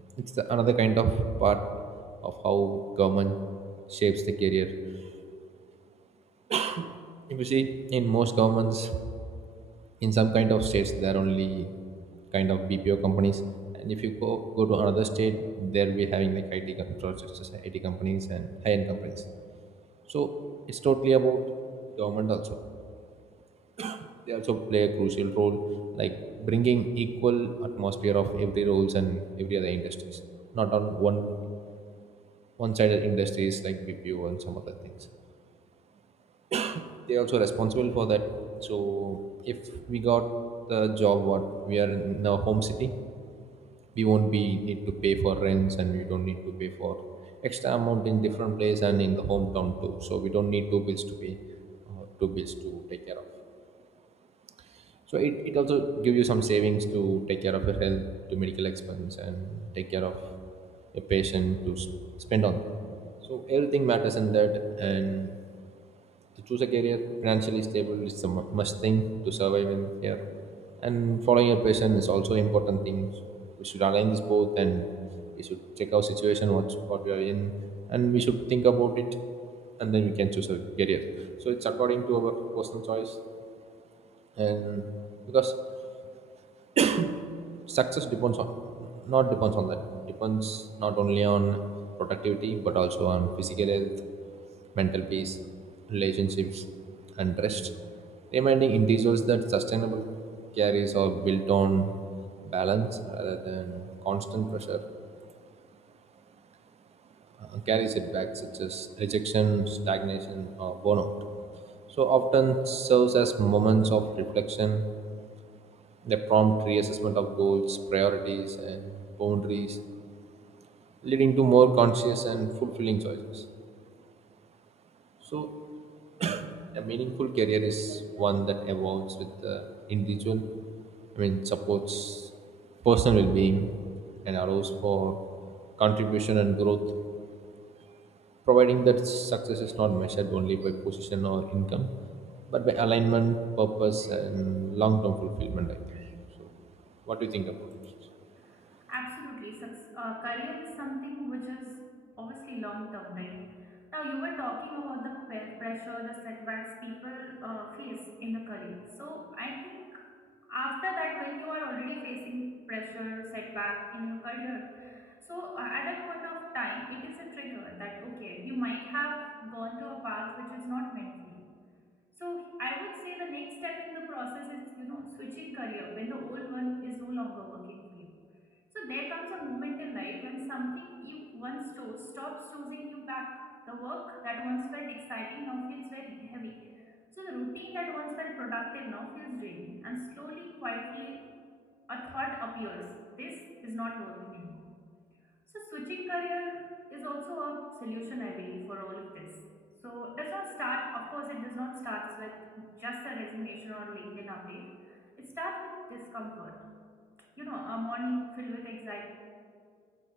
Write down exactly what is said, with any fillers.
It's the, another kind of part of how government shapes the career. If you see in most governments, in some kind of states, there are only kind of B P O companies, and if you go go to another state, there we having like I T com- projects, I T companies and high end companies. So it's totally about government also. They also play a crucial role, like bringing equal atmosphere of every roles and every other industries, not on one one-sided industries like B P O and some other things. They are also responsible for that. So if we got the job, what we are in our home city, we won't be need to pay for rents, and we don't need to pay for extra amount in different place and in the hometown too. So we don't need two bills to pay, uh, two bills to take care of. So it, it also give you some savings to take care of your health, to medical expense, and take care of your patient to s- spend on. So everything matters in that, and to choose a career financially stable is a mu- must thing to survive in here. And following your passion is also important thing. We should align this both, and we should check our situation, what what we are in, and we should think about it, and then we can choose a career. So it's according to our personal choice, and because success depends on not depends on that depends not only on productivity but also on physical health, mental peace, relationships, and rest, reminding individuals that sustainable careers are built on balance rather than constant pressure. Uh, carry setbacks such as rejection, stagnation, or burnout. So often serves as moments of reflection. They prompt reassessment of goals, priorities, and boundaries, leading to more conscious and fulfilling choices. So, a meaningful career is one that evolves with the individual, I mean, supports personal well being and allows for contribution and growth, providing that success is not measured only by position or income, but by alignment, purpose, and long term fulfillment. I think. So, what do you think about this? Absolutely. Suc- uh, career is something which is obviously long term, right? Now, you were talking about the pe- pressure, the setbacks people uh, face in the career. So, I think after that, when you are already facing pressure, setback in your career, so uh, at that point of time, it is a trigger that, okay, you might have gone to a path which is not meant for you. So I would say the next step in the process is, you know, switching career when the old one is no longer working for you. So there comes a moment in life when something you once chose stops choosing you back. The work that once felt exciting now feels very heavy. So the routine that once felt productive now feels draining, and slowly, quietly, a thought appears: this is not working anymore. So switching career is also a solution, I believe, for all of this. So it does not start, of course, it does not start with just a resignation or LinkedIn update. It starts with discomfort. You know, a morning filled with anxiety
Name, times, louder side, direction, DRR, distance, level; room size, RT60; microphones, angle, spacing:
voice 1, 0.3-1.6 2.2-3.4 3.9-4.7 6.5-7.0 7.3-8.9 10.0-11.7 12.3-13.4 13.8-19.2 20.1-20.4 20.7-21.5 22.0-22.6 23.8-25.6 25.9-30.2 30.5-31.3 32.6-34.7 36.5-38.3 38.6-39.2 39.5-39.6 39.9-40.3 40.7-42.9 44.0-47.0 47.4-51.4 51.9-53.2 55.1-60.2 60.9-61.9 62.3-62.7 63.3-65.3 66.5-70.2 70.8-73.1 73.6-74.8 75.4-77.5 77.9-79.1 79.8-83.2 84.4-84.8 85.3-85.6 86.8-87.3 87.7-88.5 88.8-91.6 92.0-93.9 94.8-95.4 95.9-96.7 97.1-97.7 98.3-100.1 100.5-101.9 102.4-104.8 107.4-111.1 111.9-114.9 116.0-119.8 121.0-123.4 125.2-125.5 126.2-130.5 131.2-132.3 132.8-133.7 134.3-135.2 135.8-136.9 138.5-141.9 142.5-146.0 146.4-146.5 147.1-147.6, right 6 dB, 30° right, 11 dB, 0.4 m, -26 dB
voice 2, 148.9-151.9 152.2-160.1 160.5-171.4 172.2-178.1 178.7-191.2 191.9-194.7 195.5-199.4 199.8-206.6 207.2-209.1, equal, 10° right, 1 dB, 1.2 m, -39 dB
6.3 x 4.4 x 4.6 m, 2.2 s
hypercardioid pair, 45°, 21 cm